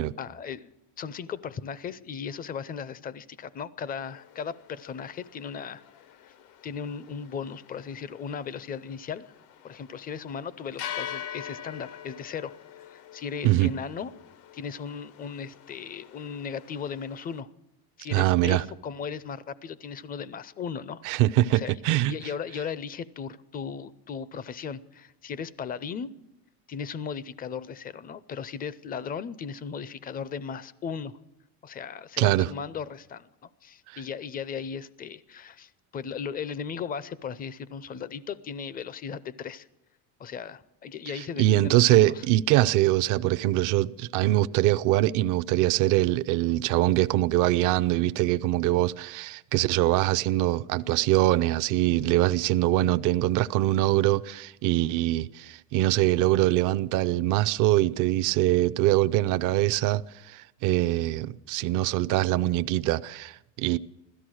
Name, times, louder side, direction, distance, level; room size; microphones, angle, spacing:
voice 1, 0.2-5.8 6.2-6.3 6.6-9.3 9.6-14.1 14.5-17.5 18.0-21.0 21.5-26.1 26.7-31.1 31.6-33.3 33.6-39.7 40.2-42.2, left 6 dB, 20° left, 0.4 m, -37 dB
sound 1, 4.0-17.4, left 10 dB, 75° left, 1.1 m, -45 dB
voice 2, 18.1-18.6 21.0-22.1 32.2-32.5 41.2-63.8, right 16 dB, 50° right, 0.5 m, -23 dB
16.0 x 13.5 x 6.3 m
supercardioid pair, 120°, 42 cm